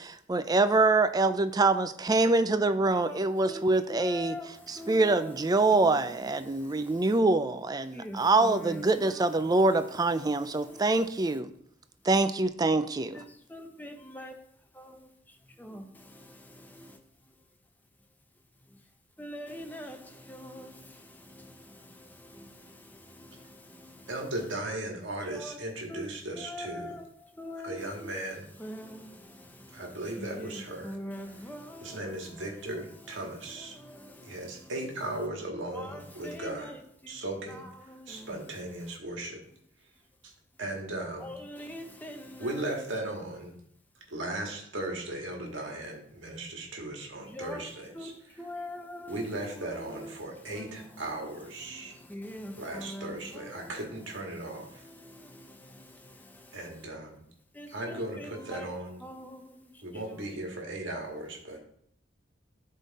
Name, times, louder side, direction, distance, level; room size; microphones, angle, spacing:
voice 1, 0.0-11.5 12.0-13.2, right 2 dB, 20° right, 0.4 m, -25 dB
voice 2, 3.9-5.3 5.8-6.0 7.9-9.1 10.7-10.8 13.1-14.3 14.8-15.0 15.6-16.9 19.2-24.1 25.3-25.6 25.9-26.1 26.4-27.1 27.4-28.1 28.6-29.8 30.3-32.0 33.7-34.4 35.7-36.8 37.0-37.2 37.9-38.3 41.2-42.5 47.3-47.6 47.9-48.1 48.4-49.2 49.6-50.1 50.5-50.6 51.7-53.7 55.0-56.4 57.5-58.7 59.0-59.7, left 1 dB, 10° left, 0.8 m, -43 dB
voice 3, 24.1-27.0 27.6-28.5 29.7-31.5 31.8-33.8 34.2-36.7 37.1-39.4 40.2-40.3 40.6-41.4 42.4-43.5 44.1-48.5 49.1-51.9 52.6-54.9 56.5-57.3 57.7-59.0 59.8-61.6, right 1 dB, 80° right, 1.7 m, -37 dB
11.0 x 3.7 x 4.1 m
head